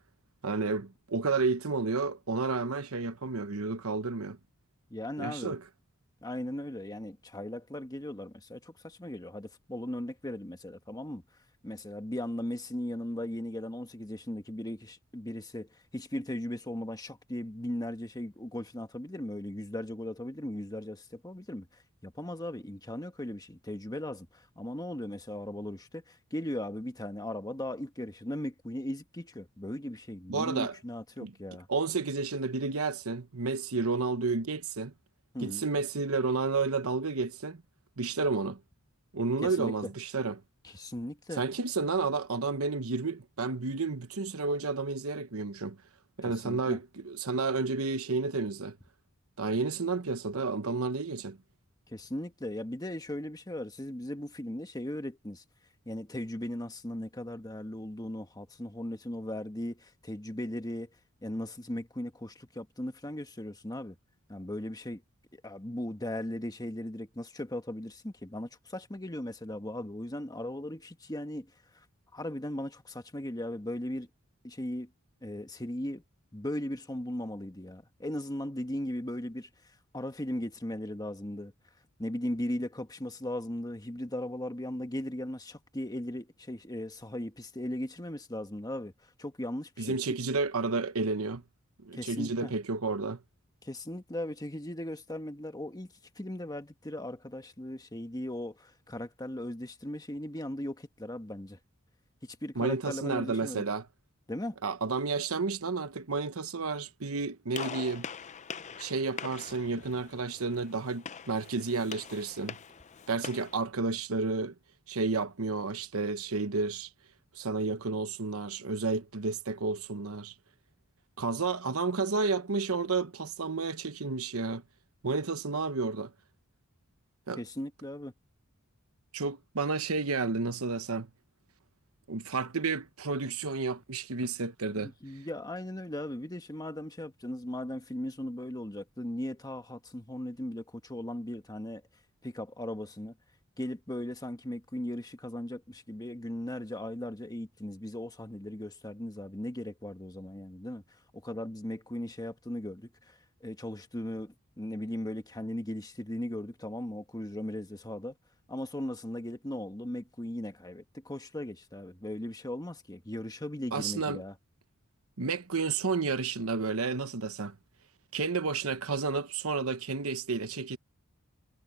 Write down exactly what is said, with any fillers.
Hani o kadar eğitim alıyor. Ona rağmen şey yapamıyor. Vücudu kaldırmıyor. Yani abi Yaşlılık. aynen öyle. Yani çaylaklar geliyorlar mesela. Çok saçma geliyor. Hadi futbolun örnek verelim mesela, tamam mı? Mesela bir anda Messi'nin yanında yeni gelen on sekiz yaşındaki biri, birisi hiçbir tecrübesi olmadan şak diye binlerce şey gol falan atabilir mi? Öyle yüzlerce gol atabilir mi? Yüzlerce asist yapabilir mi? Yapamaz abi. İmkanı yok öyle bir şey. Tecrübe lazım. Ama ne oluyor mesela arabalar işte? Geliyor abi bir tane araba daha ilk yarışında McQueen'i ezip geçiyor. Böyle bir şey Bu arada mümkünatı yok ya. on sekiz yaşında biri gelsin, Messi, Ronaldo'yu geçsin. Hı, Gitsin Messi ile Ronaldo'yla dalga geçsin. Dışlarım onu. Umurumda bile olmaz, kesinlikle. dışlarım. Kesinlikle. Sen kimsin lan? Adam, adam benim yirmi ben büyüdüğüm bütün süre boyunca adamı izleyerek büyümüşüm. Yani sen daha Kesinlikle. sen daha önce bir şeyini temizle. Daha yenisinden piyasada adamlarla iyi geçin. Kesinlikle. Ya bir de şöyle bir şey var. Siz bize bu filmde şeyi öğrettiniz. Yani tecrübenin aslında ne kadar değerli olduğunu, Hudson Hornet'in o verdiği tecrübeleri, yani nasıl McQueen'e koçluk yaptığını falan gösteriyorsun abi. Yani böyle bir şey, ya bu değerleri, şeyleri direkt nasıl çöpe atabilirsin ki? Bana çok saçma geliyor mesela bu abi. O yüzden arabaları hiç yani harbiden bana çok saçma geliyor abi. Böyle bir şeyi, e, seriyi böyle bir son bulmamalıydı ya. En azından dediğin gibi böyle bir ara film getirmeleri lazımdı. Ne bileyim biriyle kapışması lazımdı. Hibrit arabalar bir anda gelir gelmez şak diye elleri şey e, sahayı pisti ele geçirmemesi lazımdı abi. Çok yanlış bir Bizim şey. çekici de arada eleniyor. Çekici de Kesinlikle. pek yok orada. Kesinlikle abi, çekiciyi de göstermediler. O ilk iki filmde verdikleri arkadaşlığı, şeyliği, o karakterle özdeştirme şeyini bir anda yok ettiler abi bence. Hiçbir karakterle Manitası ben nerede özdeşemedim. mesela? Değil mi? Ya adam yaşlanmış lan, artık manitası var. Bir ne bileyim şey yaparsın, yakın arkadaşlarını daha merkezi yerleştirirsin. Dersin ki arkadaşları şey yapmıyor işte, şeydir, sana yakın olsunlar, özellikle destek olsunlar. Kaza adam kaza yapmış, orada paslanmaya çekilmiş ya. Manitası ne yapıyor orada? Ya, Kesinlikle abi. çok bana şey geldi, nasıl desem. Farklı bir prodüksiyon yapmış gibi hissettirdi. Ya aynen öyle abi. Bir de şey, madem şey yapacaksınız, madem filmin sonu böyle olacaktı, niye ta Hudson Hornet'in bile koçu olan bir tane pick-up arabasını gelip böyle sanki McQueen yarışı kazanacakmış gibi günlerce, aylarca eğittiniz. Bize o sahneleri gösterdiniz abi. Ne gerek vardı o zaman yani, değil mi? O kadar biz McQueen'in şey yaptığını gördük. E, çalıştığını, ne bileyim böyle kendini geliştirdiğini gördük, tamam mı? O Cruz Ramirez de sahada. Ama sonrasında gelip ne oldu? McQueen yine kaybetti. Koçluğa geçti abi. Böyle bir şey olmaz ki. Yarışa bile girmedi Aslında ya. McQueen son yarışında böyle, nasıl desem, kendi başına kazanıp sonra da kendi isteğiyle çekil.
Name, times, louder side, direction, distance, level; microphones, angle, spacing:
voice 1, 0.4-4.4 5.2-5.6 30.3-30.8 31.2-31.3 31.7-34.9 35.4-37.6 38.0-38.6 39.1-40.4 41.4-45.8 46.2-48.8 49.4-51.4 89.8-91.4 91.8-93.2 102.6-103.9 104.6-108.1 108.8-112.6 113.1-114.5 114.9-116.9 117.3-120.3 121.2-124.6 125.0-126.1 127.3-127.4 129.1-131.1 132.1-134.9 163.7-164.2 165.2-167.5 168.1-170.8, right 4 dB, 80° right, 1.0 m, -31 dB
voice 2, 4.9-5.5 6.2-11.2 11.6-31.7 35.3-35.6 39.4-39.7 40.6-41.4 46.2-46.8 51.9-55.4 55.8-60.9 61.2-63.9 64.3-65.0 65.3-71.5 72.1-74.1 74.4-74.9 75.2-76.0 76.3-79.5 79.9-81.5 82.0-90.0 91.9-92.5 93.6-101.6 102.2-103.7 104.3-104.6 127.4-128.1 134.7-141.8 142.2-143.1 143.6-150.8 151.2-158.1 158.5-164.3, left 1 dB, 20° left, 1.6 m, -38 dB
Gunshot gunfire, 107.5-113.6, left 6 dB, 35° left, 0.5 m, -43 dB
head